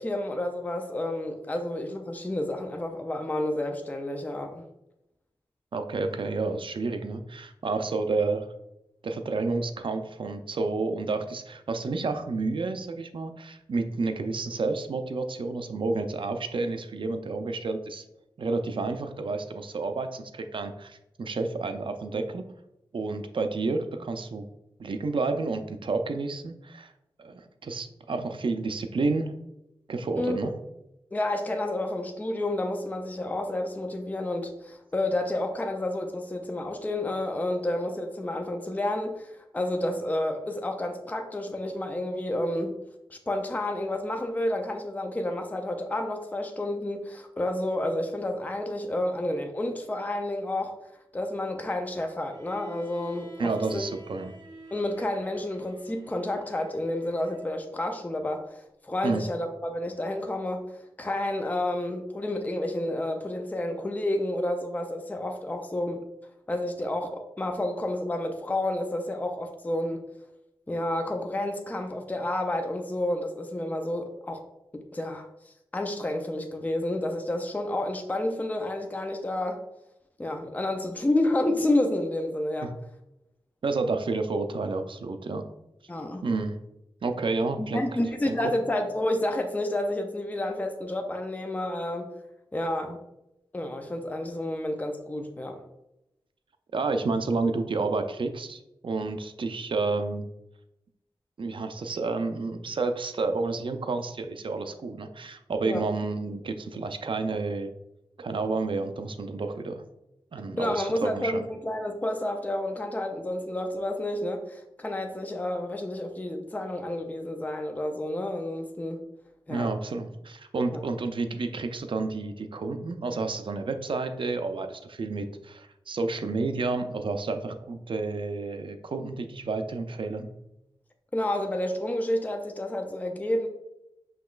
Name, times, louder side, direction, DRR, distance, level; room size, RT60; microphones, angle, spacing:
voice 1, 0.0-4.7 30.2-30.5 31.1-42.8 43.1-50.7 51.1-53.8 54.7-60.6 61.0-66.1 66.5-70.0 70.7-74.4 74.7-79.6 80.2-82.7 85.9-86.2 87.6-92.1 92.5-93.0 93.5-95.6 105.6-105.8 110.6-119.0 119.5-119.7 120.7-120.8 131.1-133.5, left 1 dB, 15° left, 4 dB, 0.4 m, -30 dB
voice 2, 5.7-8.5 9.0-18.0 18.4-22.4 22.9-24.4 24.8-26.9 27.2-29.3 29.9-30.5 53.4-54.4 59.0-59.2 82.6-82.7 83.6-85.5 86.2-86.6 87.0-87.8 88.3-88.4 96.7-100.3 101.4-107.7 108.2-109.8 110.3-111.4 119.5-130.3, right 3 dB, 65° right, 7 dB, 0.4 m, -30 dB
Bowed string instrument, 52.3-57.5, right 1 dB, 50° right, 1.6 m, -49 dB
5.8 x 3.0 x 2.4 m, 0.87 s
wide cardioid pair, 80°, 9 cm